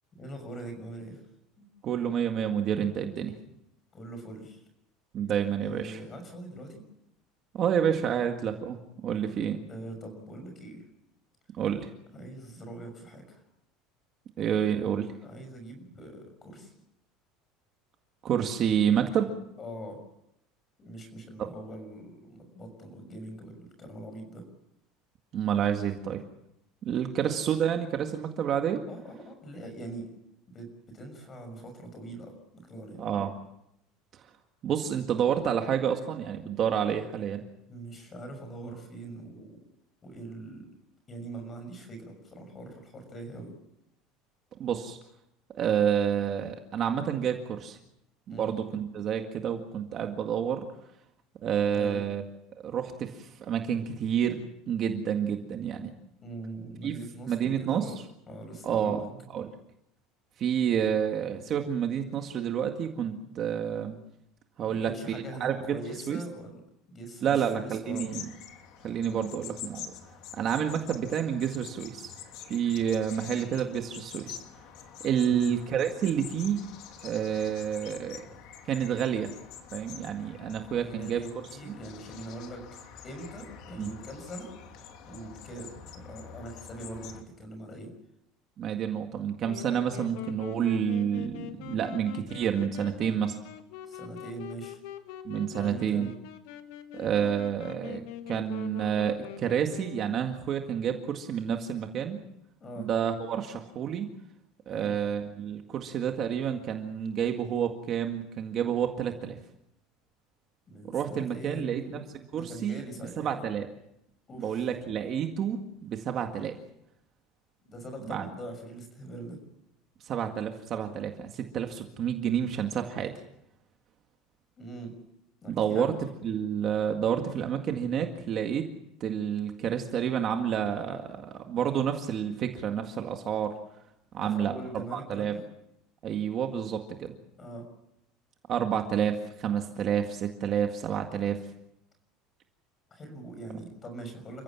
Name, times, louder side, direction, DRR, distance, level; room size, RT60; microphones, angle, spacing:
voice 1, 0.2-1.2 1.6-1.7 3.9-4.6 5.6-6.8 9.7-10.8 12.1-13.4 15.2-16.7 19.6-20.0 20.8-24.4 28.9-30.1 30.5-33.0 37.7-39.6 40.0-40.6 41.1-43.5 48.3-48.6 51.7-52.0 56.2-58.0 58.3-59.0 64.6-66.6 66.9-68.1 75.2-75.5 80.8-82.6 83.0-84.5 85.0-87.9 93.8-94.8 95.5-96.1 102.6-102.9 104.7-104.9 110.7-112.0 112.3-113.5 114.3-114.7 117.7-119.4 124.6-124.9 125.4-125.9 134.2-135.4 137.4-137.7 142.9-144.4, right 2 dB, 20° left, 7 dB, 6.3 m, -42 dB
voice 2, 1.8-3.4 5.1-6.0 7.5-8.8 9.0-9.6 11.5-11.9 14.4-15.1 18.2-19.3 25.3-26.2 26.9-28.8 33.0-33.3 34.6-37.4 44.6-45.0 45.6-47.8 48.3-50.6 51.4-52.2 52.6-55.9 56.8-56.9 57.3-57.9 58.6-59.1 59.3-59.5 60.4-64.0 64.6-65.8 66.1-66.2 67.2-68.3 68.8-69.9 70.3-72.1 72.5-74.4 75.0-76.6 77.0-78.3 78.7-79.3 79.7-81.2 81.7-81.8 83.8-83.9 88.6-93.4 95.2-96.1 96.9-102.2 102.8-104.1 104.7-109.4 110.9-112.0 112.3-112.8 113.2-113.7 114.4-116.6 118.1-118.3 120.0-123.1 125.5-125.9 126.2-128.6 129.0-133.5 134.1-134.5 134.9-135.3 136.0-137.1 138.5-141.4, right 8 dB, 30° right, 4 dB, 1.9 m, -29 dB
sound 1, 67.9-87.2, left 8 dB, 50° left, 2.9 m, -46 dB
Wind instrument woodwind instrument, 89.4-100.4, left 10 dB, 70° left, 2.0 m, -43 dB
29.5 x 16.0 x 7.5 m, 0.81 s
cardioid pair, 170°, 0 cm